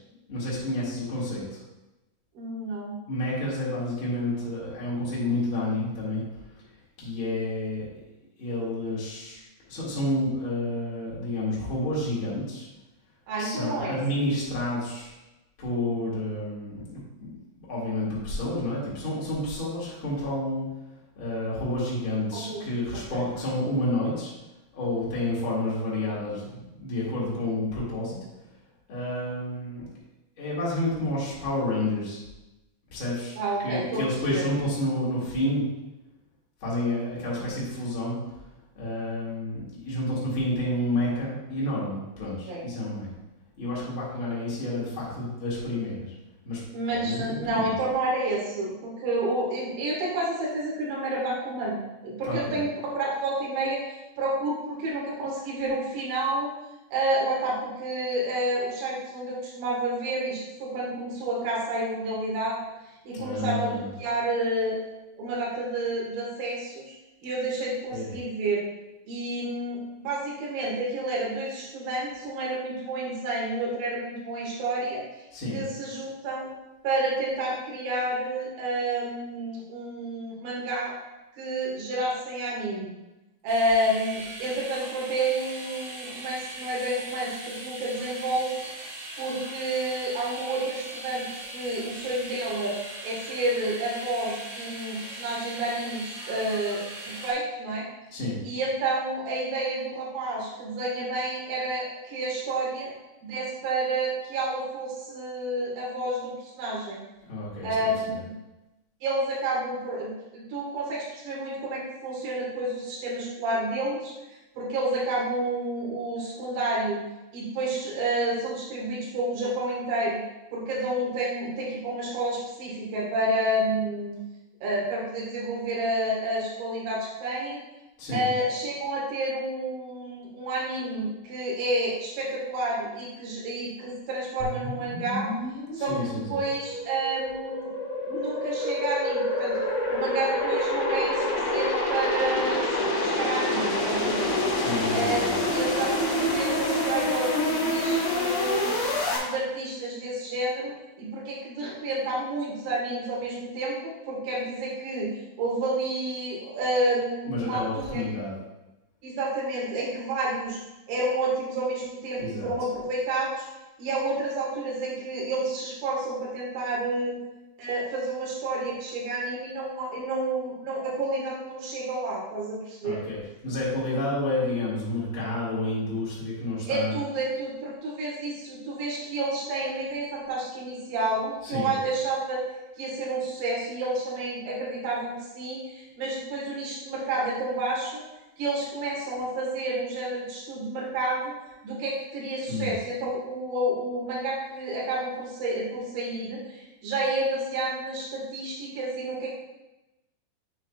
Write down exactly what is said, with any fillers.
Não sei se conheces o conceito. Não. Mechas é basicamente, é um conceito muito de anime também, que é, eles são, são uh, digamos, robôs gigantes, ah, são é. administrados por, um, obviamente por pessoas, não é? Tipo, são, são pessoas que controlam uh, robôs gigantes oh, que, respondem, que são humanoides, ou têm formas variadas de acordo com o propósito. Um, é basicamente como os Power Rangers, percebes? Ah, okay. que, que eles depois juntam-se no, no fim, fazem aquela espécie de fusão, um, e juntam-se no fim e têm um mecha enorme. Pronto, okay. Isso é um mecha. E eu acho que o Bakugan é isso e era de facto das primeiras. Mas, mas não, então não era esse, porque o, eu, eu tenho quase a certeza que o nome era Bakuman, porque ah, eu tenho procurado de volta e meia, procuro porque eu nunca consegui ver o final. Uh, lá está, porque uh, os sites onde eu costumava ver, isto foi quando começou a caça à ilegalidade e começaram a bloquear uh, uma data de, de acessos e eu deixei de conseguir é. ver. E basicamente aquilo era dois estudantes, um era muito bom em desenho, o outro era muito bom em história, Sim. que se juntam para tentar criar um, um mangá que gerasse em anime. Um, entretanto, até romance, não é bem romance, porque nunca desenvolve, porque há uma outra estudante que o sonho dela é ser a voz de um personagem de anime uh, perfeito, não é? Sim. E então a ideia do rapaz que desenha bem era que a história desse para que ela fosse a voz do personagem. Oh, okay, um, eles acabam por... Tu consegues perceber muito como é que funciona depois o sistema escolar deles, porque eles acabam o, o secundário e depois uh, são distribuídos pelo Japão inteiro, porque cada um tem, tem que ir para uma escola específica para, um, uh, para poder desenvolver a, as qualidades que têm. Uh, chegam a ter um, um anime que é espetacular e que, e que se transforma num mangá, só que depois um, nunca chega a anime. Portanto, o mangá depois não é suficiente para chegar a anime. Os artistas desse género e porque é que de repente há muitos animes ao mesmo tempo, porque quer dizer que houve ali um, uma, uma altura, exatamente, em que vários eram ótimos ao mesmo tempo e foram aproveitados, e há outras alturas em que eles se esforçam para tentar uh, fazer uma história que chega a anime e não, não, não, a qualidade não chega lá, estás a perceber? Okay. Mas é a qualidade ou é, digamos, o mercado ou a indústria que não está... É tudo, é tudo, porque tu vês isso, tu vês que eles têm uma ideia fantástica inicial, que eu achava que ia ser um sucesso e eles também acreditavam que sim, mas depois o nicho de mercado é tão baixo que eles começam a fazer um género de estudo de mercado do que é que teria sucesso. Hum. Então o, o mangá que acaba por, ser, por sair já é baseado nas estatísticas e no que é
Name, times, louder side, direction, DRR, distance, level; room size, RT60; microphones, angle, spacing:
voice 1, 0.3-1.6 3.1-6.6 7.0-7.9 8.4-12.7 13.4-15.1 15.6-17.3 17.7-20.7 21.1-24.3 24.7-28.2 28.9-30.0 30.4-32.2 32.9-35.7 36.6-38.2 38.7-43.1 43.6-46.1 46.4-46.6 46.9-47.7 52.2-52.6 63.1-63.9 67.9-68.2 75.3-75.7 98.1-98.4 107.3-108.2 128.0-128.3 135.8-136.5 144.5-145.3 157.2-158.3 162.2-162.5 172.8-177.0 181.4-181.8 192.4-192.8, left 1 dB, 60° left, -7 dB, 1.3 m, -30 dB
voice 2, 2.4-3.0 13.3-14.0 22.3-22.6 23.1-23.2 33.4-34.0 34.3-34.4 42.5-42.7 46.7-51.8 52.0-56.5 56.9-62.6 63.1-64.8 65.2-66.9 67.2-68.6 69.1-75.0 75.5-76.5 76.8-80.9 81.4-82.9 83.4-88.5 89.2-92.8 93.0-97.8 98.4-102.9 103.2-107.0 107.6-108.3 109.0-114.1 114.6-117.0 117.3-120.2 120.5-124.1 124.6-127.6 128.1-135.3 135.7-137.7 138.1-139.6 139.9-142.6 143.0-144.3 144.9-148.8 149.1-150.7 151.0-155.1 155.4-158.1 159.0-160.6 160.9-163.5 163.8-167.2 167.6-173.0 176.7-182.4 182.8-188.0 188.4-191.3 191.6-199.3, right 2 dB, 85° right, -4 dB, 4.7 m, -30 dB
sound 1, 83.5-97.3, right 1 dB, 65° right, 1.3 m, -40 dB
sound 2, 134.4-149.2, left 1 dB, 80° left, 1.5 m, -27 dB
8.8 x 7.0 x 2.4 m, 1.0 s
omnidirectional pair, 5.9 m